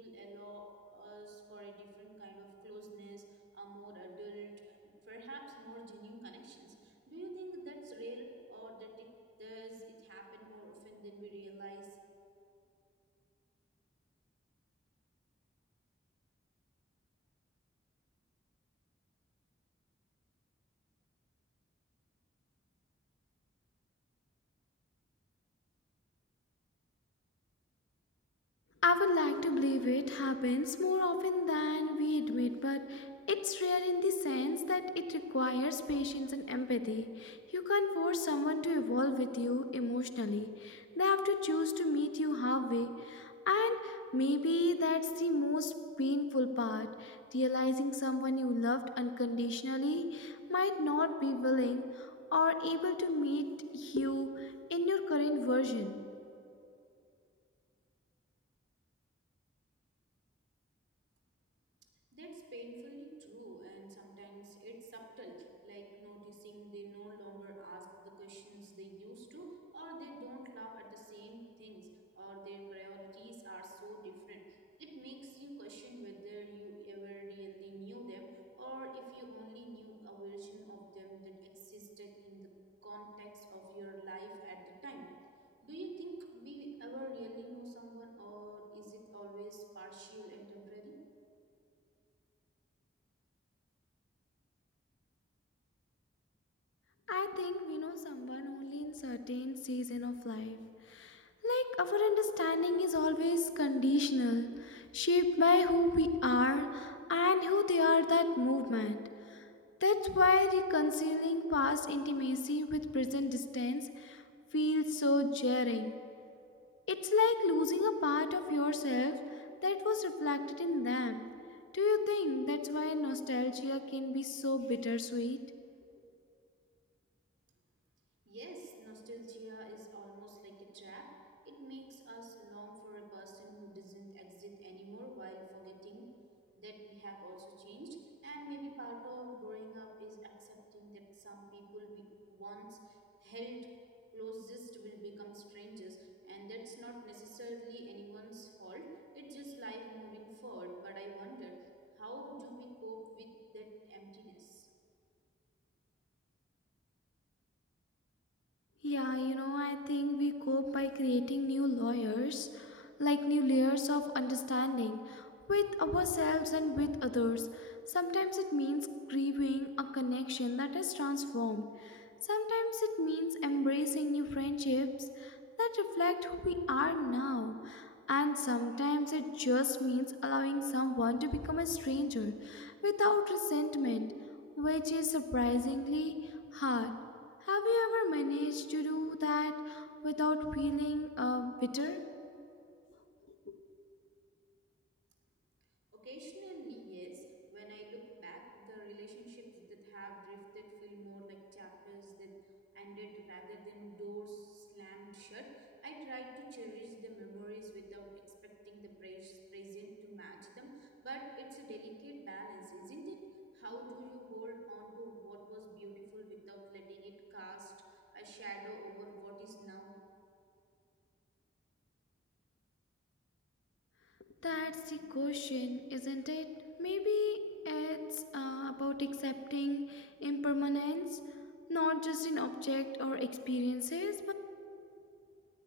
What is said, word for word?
allow us for a different kind of closeness, a more adult, perhaps more genuine connections. Do you think that's real, or that it does it happen more often than we realize? I would like to believe it happens more often than we admit, but it's rare in the sense that it requires patience and empathy. You can't force someone to evolve with you emotionally, they have to choose to meet you halfway. And maybe that's the most painful part, realizing someone you loved unconditionally might not be willing or able to meet you in your current version. That's painfully true, and sometimes it's subtle, like noticing they no longer ask the questions they used to, or they don't laugh at the same things, or their priorities are so different. It makes you question whether you ever really knew them, or if you only knew a version of them that existed in the context of your life at the time. Do you think we ever really know someone, or is it always partial and temporary? I think we know someone only in certain season of life. Like our understanding is always conditional, shaped by who we are and who they are that movement. That's why reconciling past intimacy with present distance feels so jarring. It's like losing a part of yourself that was reflected in them. Do you think that's why nostalgia can be so bittersweet? Yes, nostalgia is almost like a trap. It makes us long for a person who doesn't exist anymore while forgetting that we have also changed. And maybe part of growing up is accepting that some people we once held closest will become strangers, and that's not necessarily anyone's fault. It's just life moving forward. But I wonder, how do we cope with that emptiness? Yeah, you know, I think we cope by creating new lawyers, like new layers of understanding with ourselves and with others. Sometimes it means grieving a connection that has transformed. Sometimes it means embracing new friendships that reflect who we are now. And sometimes it just means allowing someone to become a stranger without resentment, which is surprisingly hard. Have you ever managed to do that without feeling uh, bitter? Occasionally, yes. When I look back, the relationships that have drifted feel more like chapters that ended rather than doors slammed shut. I try to cherish the memories without expecting the pres- present to match them, but it's a delicate balance, isn't it? How do you hold on to what was beautiful without letting it cast a shadow over what is now? That's the question, isn't it? Maybe it's uh, about accepting impermanence, not just in object or experiences, but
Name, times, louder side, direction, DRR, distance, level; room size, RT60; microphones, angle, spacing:
voice 1, 0.0-3.2 3.5-9.1 9.4-11.9 62.1-74.4 74.8-78.3 78.6-82.5 82.8-85.1 85.6-90.9 128.3-131.1 131.4-136.1 136.6-142.0 142.3-143.7 144.1-151.6 152.0-154.7 195.9-197.2 197.5-202.4 202.7-208.1 208.4-213.3 213.5-220.0, right 2 dB, 70° right, 4 dB, 2.9 m, -49 dB
voice 2, 28.8-34.8 35.1-45.7 46.0-53.4 53.7-56.0 97.1-100.6 100.9-109.0 109.8-114.2 114.5-115.9 116.9-119.2 119.6-121.3 121.7-125.4 158.8-168.8 169.1-172.0 172.3-184.1 184.6-186.1 186.5-186.9 187.5-192.0 224.4-226.4 226.8-227.4 227.6-228.0 228.3-231.1 231.7-234.3, left 2 dB, 85° left, 9 dB, 1.2 m, -32 dB
17.5 x 16.0 x 9.8 m, 2.6 s
head